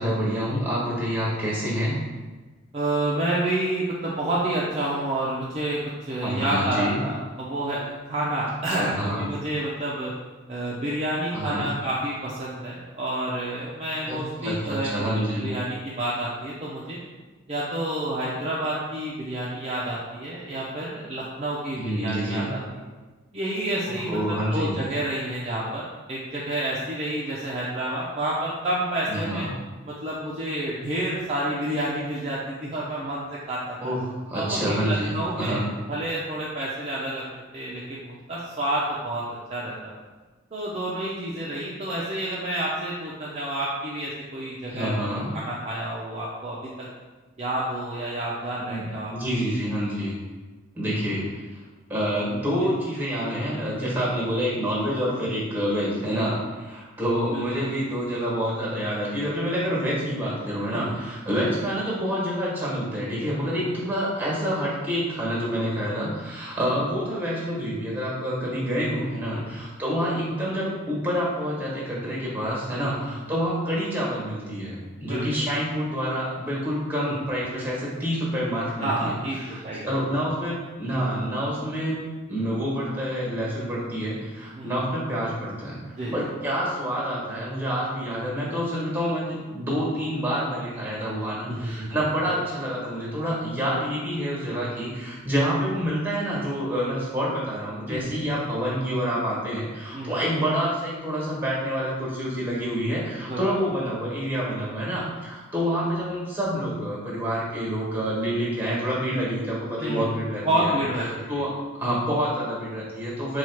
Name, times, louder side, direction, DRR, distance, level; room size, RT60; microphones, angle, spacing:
voice 1, 0.0-2.0 6.2-7.0 8.8-9.3 11.3-11.7 14.0-15.5 21.8-22.5 23.9-24.8 29.1-29.5 33.8-35.7 44.7-45.3 48.6-50.1 50.8-51.6 51.9-79.1 79.4-82.0 82.3-85.8 86.1-110.7 111.0-111.5 111.7-113.4, equal, 10° right, -5 dB, 1.3 m, -27 dB
voice 2, 2.7-10.1 10.5-15.1 15.4-17.0 17.5-22.9 23.3-25.8 26.1-29.5 29.8-33.7 34.3-37.2 37.5-39.2 39.5-39.7 40.5-44.9 45.3-46.9 47.4-49.1 57.3-57.4 60.7-61.0 69.3-69.6 72.8-73.0 75.0-75.3 78.8-79.9 84.6-84.7 86.0-86.1 91.5-91.9 97.9-98.1 99.9-100.2 103.3-103.4 109.8-110.1 110.4-111.4, right 1 dB, 30° right, -7 dB, 0.5 m, -29 dB
4.4 x 2.4 x 4.5 m, 1.3 s
head